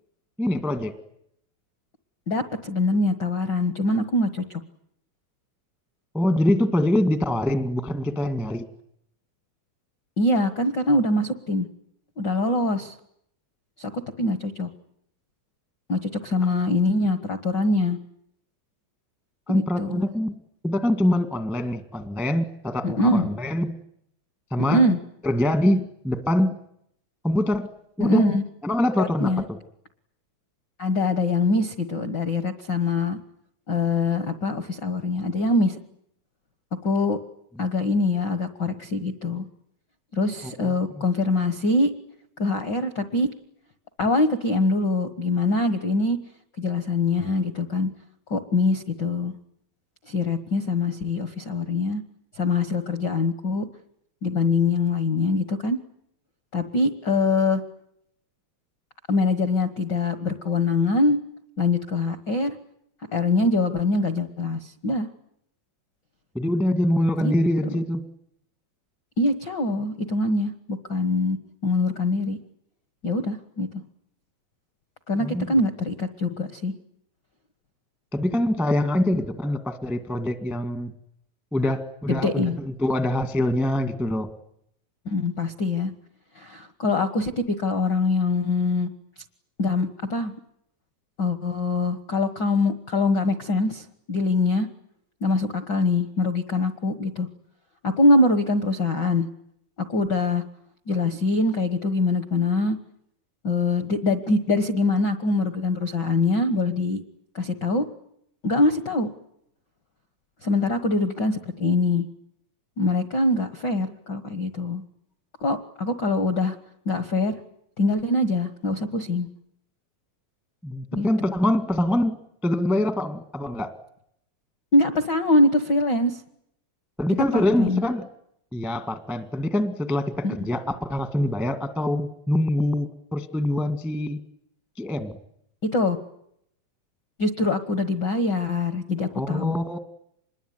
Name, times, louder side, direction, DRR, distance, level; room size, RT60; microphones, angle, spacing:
voice 1, 0.4-0.9 6.1-8.6 19.5-20.3 20.6-23.8 24.5-24.8 25.2-26.6 27.2-27.7 28.0-28.2 28.6-29.6 40.4-41.0 66.3-68.0 75.2-75.5 78.1-80.9 81.5-84.3 120.6-122.1 122.4-123.7 127.0-128.0 128.5-134.2 134.8-135.1 139.1-139.8, left 1 dB, ahead, 9 dB, 0.6 m, -24 dB
voice 2, 2.3-4.4 10.2-11.7 12.2-13.0 13.8-13.9 14.2-14.7 15.9-18.0 19.5-20.1 22.8-23.3 24.6-25.0 28.0-28.4 29.0-29.4 30.8-33.2 33.7-35.8 36.8-37.2 37.6-39.4 40.1-41.9 42.4-43.3 44.0-46.2 46.6-47.9 48.3-49.3 50.1-52.0 52.4-53.7 54.2-55.8 56.5-57.6 59.1-61.2 61.6-62.6 63.1-65.1 67.2-67.3 69.2-71.4 71.6-72.4 73.0-73.8 75.1-76.7 82.1-82.6 85.0-85.9 86.3-88.9 89.6-90.3 91.2-94.7 95.2-97.3 97.8-99.3 99.9-100.4 100.9-102.8 103.4-107.0 107.3-107.9 108.4-109.1 110.4-112.1 112.8-114.8 115.4-116.6 116.8-117.3 117.8-119.3 120.9-121.1 124.7-126.2 127.3-127.8 130.2-130.4 135.7-136.0 137.2-139.5, left 2 dB, 60° left, 10 dB, 1.1 m, -23 dB
26.5 x 21.5 x 9.4 m, 0.74 s
omnidirectional pair, 4.1 m